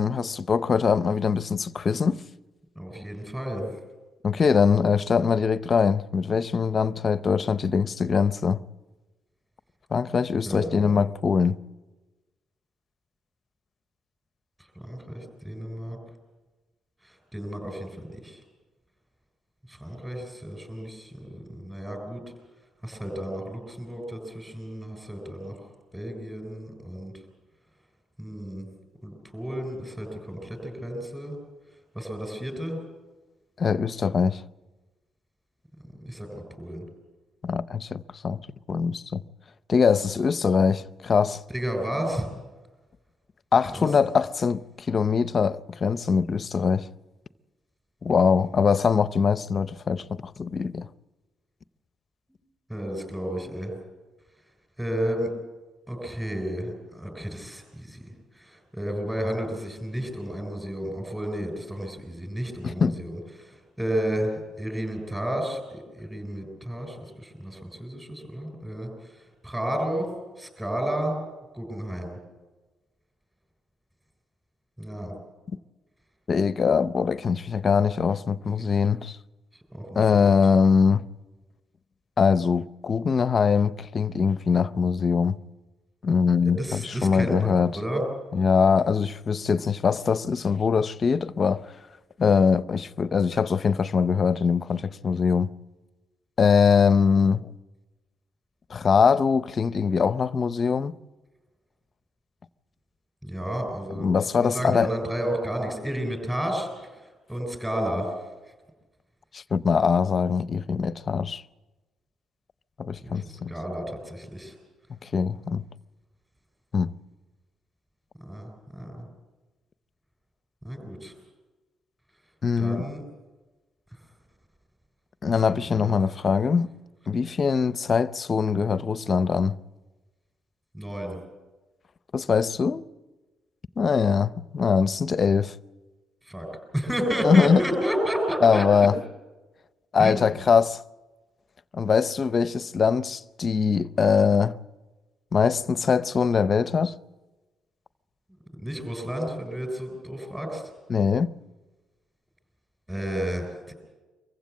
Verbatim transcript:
Hast du Bock, heute Abend mal wieder ein bisschen zu quizzen? Auf jeden Fall. Okay, dann äh, starten wir direkt rein. Mit welchem Land teilt Deutschland die längste Grenze? Frankreich, Österreich, Äh, Dänemark, Polen. Frankreich, Dänemark. Dänemark auf jeden Fall nicht. Frankreich ist ja schon nicht, äh, naja, gut. Hast halt da noch Luxemburg dazwischen, hast halt da noch Belgien und, hm, und Polen ist halt die komplette Grenze. Was war das vierte? Äh, Österreich. Ich sag mal Polen. Ja, hätte ich auch gesagt, Polen müsste. Digga, es ist Österreich. Krass. Digga, was? Was? achthundertachtzehn Kilometer Grenze mit Österreich. Wow. Aber es haben auch die meisten Leute falsch gemacht, so wie wir. Äh, das glaube ich, ey. Ähm, okay. Okay, das ist easy. Äh, wobei handelt es sich nicht um ein Museum, obwohl, nee, das ist doch nicht so easy, nicht um ein Museum. Äh, Eremitage, Eremitage, das ist bestimmt was Französisches, oder? Äh, Prado, Scala, Guggenheim. Ja, Digga, boah, da kenne ich mich ja gar nicht aus mit Museen. ich auch nicht so gut. Ähm, also Guggenheim klingt irgendwie nach Museum. Ja, Hm, habe ich das, schon das mal kennt man, gehört. oder? Ja, also ich wüsste jetzt nicht, was das ist und wo das steht, aber äh, ich, wür- also ich habe es auf jeden Fall schon mal gehört in dem Kontext Museum. Ähm, Prado klingt irgendwie auch nach Museum. Ja, also Was war mir das sagen die anderen aller? drei auch gar nichts. Eremitage und Scala. Ich würde mal A sagen, Eremitage. Aber ich kann es nicht Scala sagen. tatsächlich. Okay. Und, hm. Ah, ah, na gut. Hm. Dann, Dann habe ich hier nochmal eine Frage. Wie vielen Zeitzonen gehört Russland an? neun. Das weißt du? Naja, ah, das sind elf. Fuck. Aber, alter, krass. Und weißt du, welches Land die äh, meisten Zeitzonen der Welt hat? Nicht Russland, wenn du jetzt so doof fragst. Nee. Äh,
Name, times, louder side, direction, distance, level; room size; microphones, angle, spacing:
voice 1, 0.0-2.2 4.2-8.6 9.9-11.6 33.6-34.4 37.4-38.4 38.7-39.2 39.7-41.4 43.5-46.9 48.0-50.9 62.6-63.0 76.3-79.2 80.0-81.1 82.2-85.4 86.0-87.8 88.3-91.7 92.2-95.5 96.4-97.5 98.7-100.9 104.0-104.9 109.3-111.4 112.8-113.5 115.0-115.6 116.7-116.9 122.4-122.9 125.2-126.7 127.1-129.6 132.1-132.8 133.8-135.5 137.2-137.6 138.4-139.0 139.9-140.8 141.7-144.6 145.3-147.0 150.9-151.3, left 6 dB, 45° left, 0.7 m, -22 dB
voice 2, 2.8-3.7 10.5-11.0 14.8-16.0 17.3-18.4 19.7-22.2 22.8-25.5 25.9-27.1 28.2-28.6 29.0-31.4 31.9-32.8 36.1-36.8 41.5-42.3 43.7-43.9 52.7-53.7 54.8-55.3 55.9-57.6 57.9-58.1 58.4-63.1 63.4-68.9 69.4-70.1 70.4-71.2 71.5-72.2 74.8-75.1 79.7-80.0 86.4-88.0 103.2-106.9 107.3-108.1 113.0-113.2 113.5-114.5 118.2-119.0 120.6-121.1 122.6-123.0 125.7-125.9 130.7-131.2 136.3-136.5 136.7-138.7 140.0-140.2 148.6-150.6 152.9-153.7, equal, 10° right, 7.5 m, -31 dB
24.5 x 15.5 x 8.5 m
cardioid pair, 90°, 0 cm